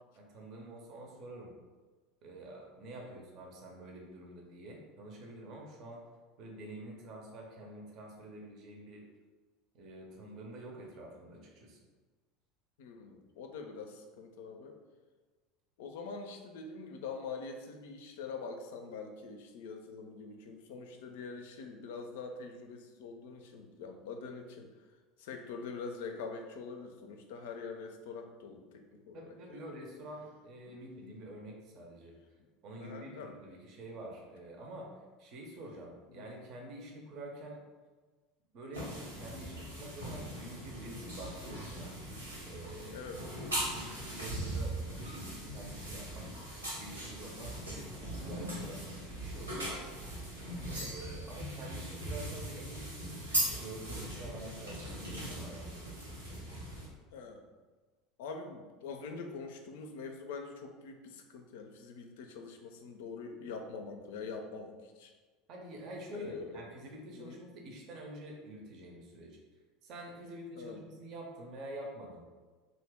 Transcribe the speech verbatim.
Yani tanıdığım olsa ona sorarım. Eee, ne yapıyorsun abi sen böyle bir durumda diye danışabilirim ama şu an böyle deneyimli transfer, kendini transfer edebileceği bir eee tanıdığım da yok etrafımda açıkçası. Hımm. O da biraz sıkıntı abi. O zaman, işte, dediğim gibi daha maliyetsiz bir işlere baksan belki, işte, yazılım gibi. Çünkü sonuçta diğer işi biraz daha tecrübesiz olduğun için, yapmadığın için sektörde biraz rekabetçi olabilir. Sonuçta her yer restoran dolu teknik Tabii, olarak, tabii. değil Yo, mi? restoran, eee, bilmediğim bir örnekti sadece. Onun Hı gibi hı. birçok tabii ki şey var, eee, ama şeyi soracağım, yani kendi işini kurarken böyle kendi işini kurmak zaten büyük bir risk baktığın zaman. Eee, Evet. tek başına bir işi kendi işini yapmak, bir işi kurmak, eee, zor bir iş oluyor. Eee, ama kendi işini kurarken de en gördüğüm şu an hayatımda bir şey var. He. Abi, az önce konuştuğumuz mevzu bence çok büyük bir sıkıntı yani. Fizibilite çalışmasını doğru yapmamak veya yapmamak hiç. Hadi, yani şöyle, yani Eee fizibilite Hı hı. çalışması işten önce yürüteceğin bir süreç. Sen fizibilite Evet. çalışmasını yaptın veya yapmadın.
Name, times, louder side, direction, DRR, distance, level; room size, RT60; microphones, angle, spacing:
voice 1, 0.1-1.5 2.2-6.0 6.4-9.0 9.7-11.8 29.1-32.1 32.6-34.9 35.2-37.6 38.5-42.0 42.5-43.1 43.6-46.3 46.6-49.7 50.7-55.8 65.5-69.4 69.8-72.3, right 1 dB, 45° right, 0 dB, 0.7 m, -47 dB
voice 2, 12.8-14.8 15.8-24.7 25.2-29.6 30.7-30.9 32.7-33.3 36.1-36.2 42.9-43.2 50.7-51.0 57.1-57.5 58.2-65.1 66.1-66.6 67.2-67.4 70.6-70.8, left 4 dB, 65° left, 5 dB, 0.4 m, -44 dB
sound 1, 38.7-56.9, right 1 dB, 85° right, 0.8 m, -40 dB
2.8 x 2.5 x 3.4 m, 1.4 s
figure-of-eight pair, 75°, 0 cm